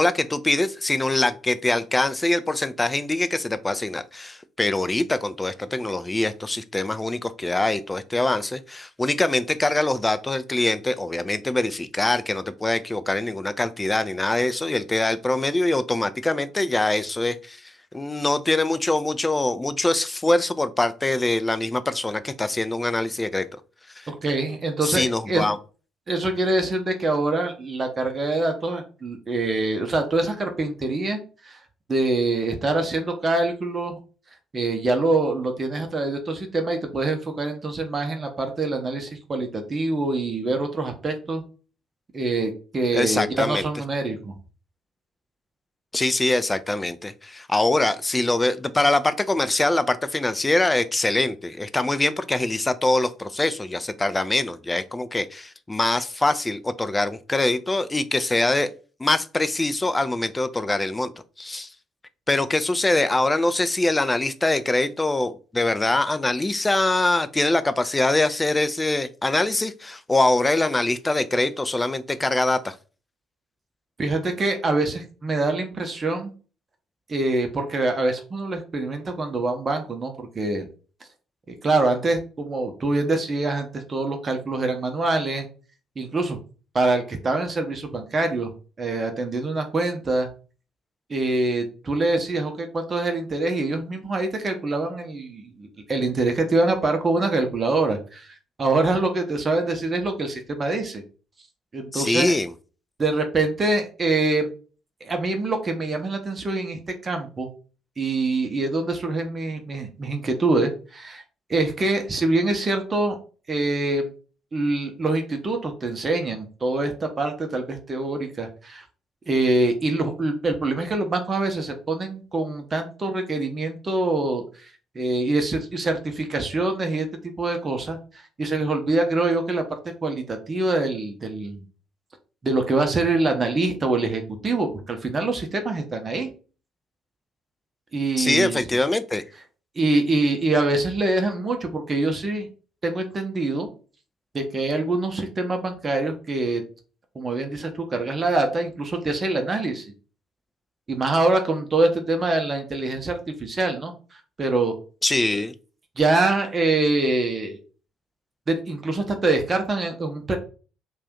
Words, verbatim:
la que tú pides, sino la que te alcance y el porcentaje indique que se te puede asignar. Pero ahorita con toda esta tecnología, estos sistemas únicos que hay, todo este avance, únicamente carga los datos del cliente, obviamente verificar que no te pueda equivocar en ninguna cantidad ni nada de eso, y él te da el promedio y automáticamente ya eso es, no tiene mucho, mucho, mucho esfuerzo por parte de la misma persona que está haciendo un análisis de crédito. Ok, Si entonces nos es- va, eso quiere decir de que ahora la carga de datos, eh, o sea, toda esa carpintería de estar haciendo cálculos, eh, ya lo, lo tienes a través de estos sistemas y te puedes enfocar entonces más en la parte del análisis cualitativo y ver otros aspectos eh, que ya no son exactamente. numéricos. Sí, sí, exactamente. Ahora, si lo ve, para la parte comercial, la parte financiera, excelente. Está muy bien porque agiliza todos los procesos, ya se tarda menos, ya es como que más fácil otorgar un crédito y que sea de, más preciso al momento de otorgar el monto. Pero ¿qué sucede? Ahora no sé si el analista de crédito de verdad analiza, tiene la capacidad de hacer ese análisis o ahora el analista de crédito solamente carga data. Fíjate que a veces me da la impresión, eh, porque a veces uno lo experimenta cuando va a un banco, ¿no? Porque Eh, claro, antes, como tú bien decías, antes todos los cálculos eran manuales, incluso para el que estaba en servicios bancarios, eh, atendiendo una cuenta, eh, tú le decías, ok, ¿cuánto es el interés? Y ellos mismos ahí te calculaban el, el interés que te iban a pagar con una calculadora. Ahora lo que te saben decir es lo que el sistema dice. Entonces, Sí, de repente, eh, a mí lo que me llama la atención en este campo, y, y es donde surgen mis mis- mis inquietudes, es que si bien es cierto, eh, l- los institutos te enseñan toda esta parte tal vez teórica, eh, y los- el problema es que los bancos a veces se ponen con tanto requerimiento eh, y, de cer- y certificaciones y este tipo de cosas, y se les olvida, creo yo, que la parte cualitativa del, del- de lo que va a ser el analista o el ejecutivo, porque al final los sistemas están ahí. sí, efectivamente. Y, y, y a veces le dejan mucho, porque yo sí tengo entendido de que hay algunos sistemas bancarios que, como bien dices tú, cargas la data, incluso te hace el análisis. Y más ahora con todo este tema de la inteligencia artificial, ¿no? Pero Sí. ya, eh, de- incluso hasta te descartan en, en un pre-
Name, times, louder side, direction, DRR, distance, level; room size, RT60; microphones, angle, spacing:
voice 1, 0.0-23.5 24.0-24.1 24.8-25.6 42.9-43.7 45.9-58.7 59.0-61.1 61.4-61.7 62.3-72.8 101.9-102.5 138.2-139.2 155.0-155.5, left 2 dB, 15° left, 12 dB, 0.3 m, -23 dB
voice 2, 24.1-25.5 26.1-31.6 31.9-34.0 34.5-41.4 42.1-44.3 74.0-76.3 77.1-80.7 81.5-85.5 86.0-86.4 86.7-88.5 88.8-90.3 91.1-101.0 101.7-102.3 103.0-104.5 105.0-107.5 108.0-111.2 111.5-113.2 113.5-114.1 114.5-118.8 119.3-124.7 124.9-129.6 130.0-131.6 132.4-136.3 137.9-138.6 139.8-142.5 142.8-143.7 144.3-146.6 147.2-149.8 150.9-153.9 154.4-154.7 156.0-157.6 158.5-160.4, right 2 dB, 30° right, 4 dB, 0.6 m, -25 dB
2.5 x 2.2 x 3.6 m, 0.36 s
figure-of-eight pair, 45°, 0 cm